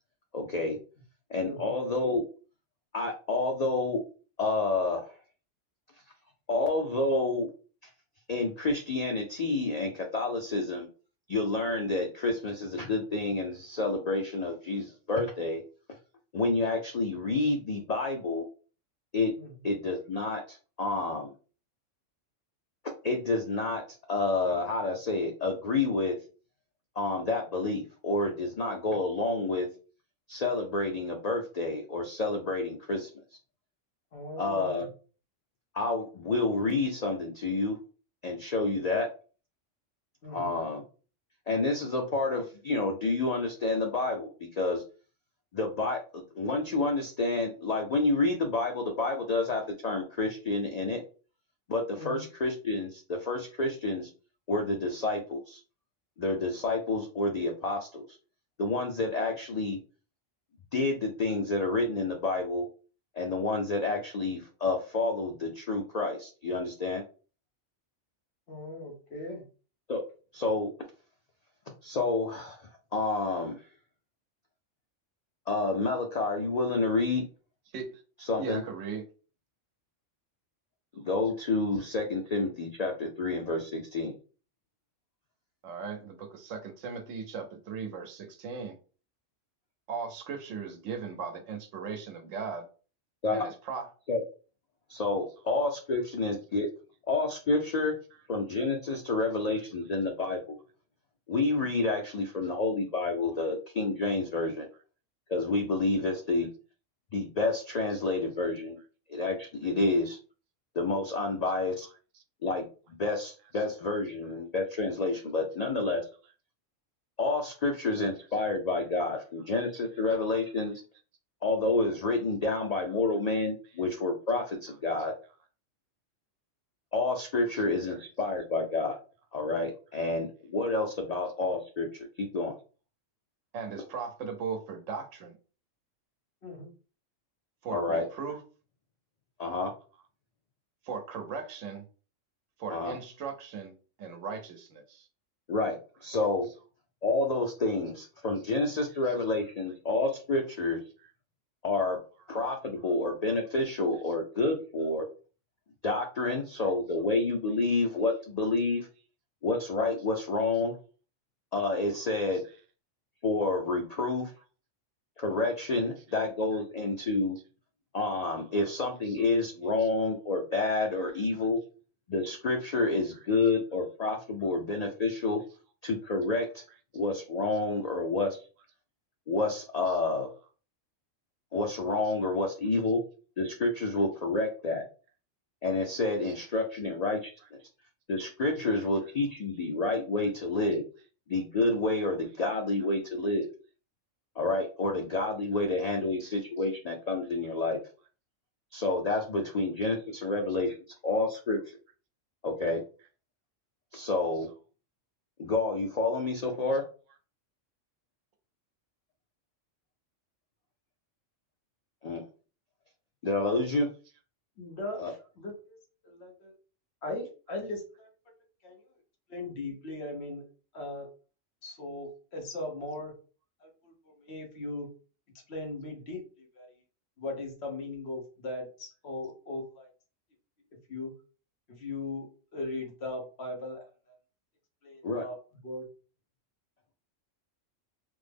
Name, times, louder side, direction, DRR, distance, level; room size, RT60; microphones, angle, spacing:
voice 1, 0.3-0.8 1.3-2.2 2.9-4.0 4.4-5.1 6.5-7.5 8.3-10.9 11.3-15.6 16.3-18.4 19.1-19.3 19.6-21.3 23.0-23.8 24.1-26.1 27.0-29.7 30.3-33.1 34.4-34.9 35.7-37.8 38.2-39.1 40.3-40.8 41.5-44.3 44.6-44.8 45.5-51.0 51.7-54.1 54.5-55.6 56.2-58.1 58.6-59.8 60.7-62.6 63.2-67.0 69.9-70.0 70.3-70.7 71.8-72.6 72.9-73.6 75.5-77.2 78.2-78.6 81.0-84.1 93.2-93.5 94.1-94.2 94.9-96.7 97.1-97.9 98.3-100.6 101.3-104.7 105.3-106.5 107.1-108.8 109.1-110.2 110.8-111.9 112.4-112.6 113.0-116.1 117.2-120.7 121.4-125.1 126.9-129.0 129.3-132.5 137.7-138.1 139.4-139.7 142.7-143.0 145.5-146.5 147.0-150.8 151.6-152.0 152.3-155.0 155.8-158.9 159.4-160.7 161.5-162.4 163.2-164.3 165.2-167.4 167.9-171.6 172.1-175.4 175.8-176.6 176.9-178.4 179.3-180.3 181.5-183.0 183.4-184.8 185.6-187.6 188.1-190.8 191.3-193.5 194.4-197.8 198.7-200.7 201.0-201.6 202.4-202.8 203.9-204.5 205.4-206.8 212.0-212.2 213.2-213.9 215.0-215.1 235.0-235.2, left 3 dB, 85° left, 3 dB, 0.3 m, -29 dB
voice 2, 34.1-34.9 40.2-40.6 51.9-52.3 68.5-69.4 136.4-136.7 214.6-215.8 216.0-216.5 217.0-218.1 218.6-218.8 219.3-220.4 220.7-221.1 221.6-223.1 223.6-224.9 225.5-226.7 227.2-229.9 230.9-231.1 231.7-232.3 232.5-234.1 234.8-235.4 235.6-235.8, left 2 dB, 60° left, 2 dB, 1.1 m, -38 dB
voice 3, 78.4-79.0 81.7-81.8 82.8-82.9 85.6-88.8 89.9-92.7 93.3-93.9 107.9-108.0 111.6-111.7 112.1-112.2 113.5-113.7 117.8-117.9 118.3-118.4 127.5-127.6 133.5-135.3 137.6-138.4 140.8-141.8 142.6-145.1 146.4-146.5 149.0-149.1 152.8-152.9 154.0-154.1 156.3-156.7 162.3-162.4 166.0-166.1 168.6-168.7 169.0-169.2 169.8-169.9 172.6-172.7 179.9-180.0 182.0-182.1 186.2-186.3 186.7-186.8 188.5-188.6 199.1-199.2 204.3-204.5, right 5 dB, 80° right, 5 dB, 1.0 m, -39 dB
3.4 x 2.0 x 3.3 m, 0.36 s
omnidirectional pair, 1.3 m